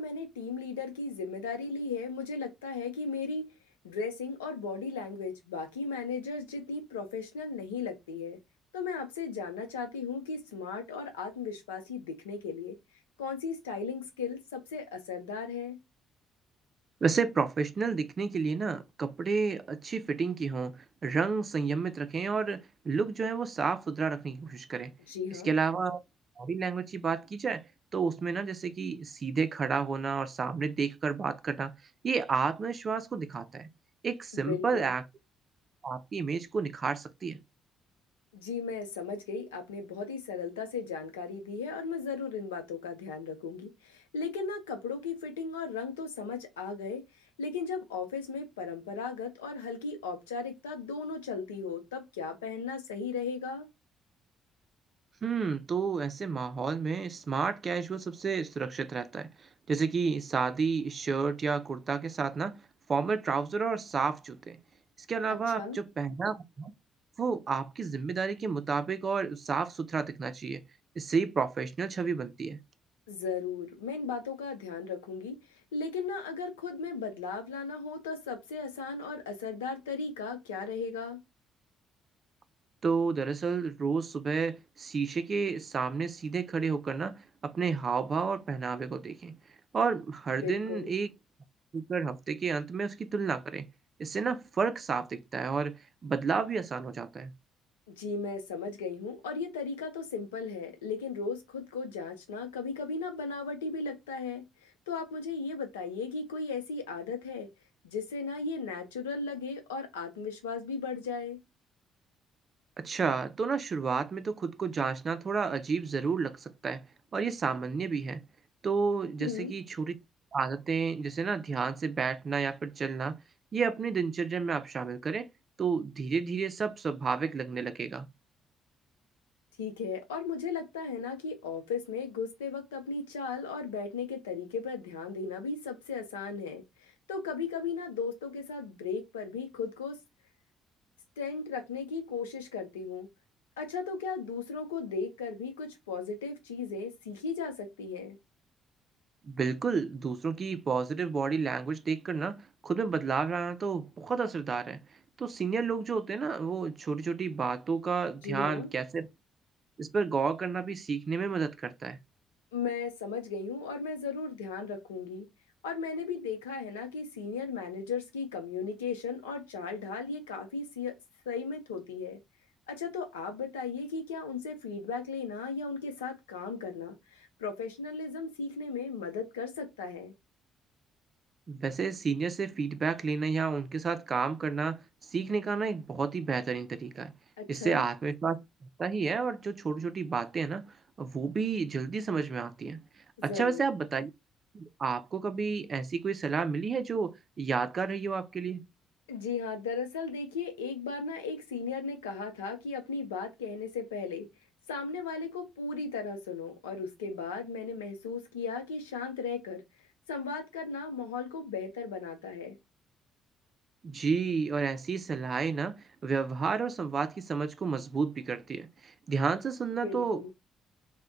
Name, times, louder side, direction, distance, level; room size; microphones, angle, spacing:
voice 1, 0.0-3.5 3.8-8.4 8.7-12.8 13.2-15.8 25.1-25.5 34.3-34.9 38.3-53.7 65.3-65.8 73.1-75.4 75.7-81.2 90.3-90.9 97.9-107.5 107.8-111.4 119.2-119.5 129.6-140.0 141.2-143.1 143.6-148.2 158.2-158.7 162.5-165.3 165.6-170.9 171.3-172.2 172.7-180.1 187.4-187.9 193.2-193.6 199.1-204.3 204.7-209.6 210.1-212.6 219.8-220.3, left 5 dB, 90° left, 0.6 m, -36 dB
voice 2, 17.0-24.9 25.4-26.0 26.4-27.6 27.9-31.7 32.0-33.7 34.0-35.0 35.8-37.4 55.2-59.3 59.7-62.6 62.9-64.6 65.1-66.7 67.2-70.6 71.0-72.6 82.8-89.3 89.7-91.1 91.7-93.7 94.0-95.8 96.0-97.3 112.8-116.8 117.1-118.2 118.6-120.0 120.3-123.2 123.5-125.3 125.6-128.1 149.3-154.8 155.2-159.1 159.8-162.0 181.5-184.8 185.1-187.1 187.5-188.4 188.8-192.8 193.2-194.1 194.5-198.6 213.8-220.3, right 5 dB, 45° right, 0.4 m, -31 dB
2.2 x 2.1 x 3.7 m
hypercardioid pair, 50°, 0 cm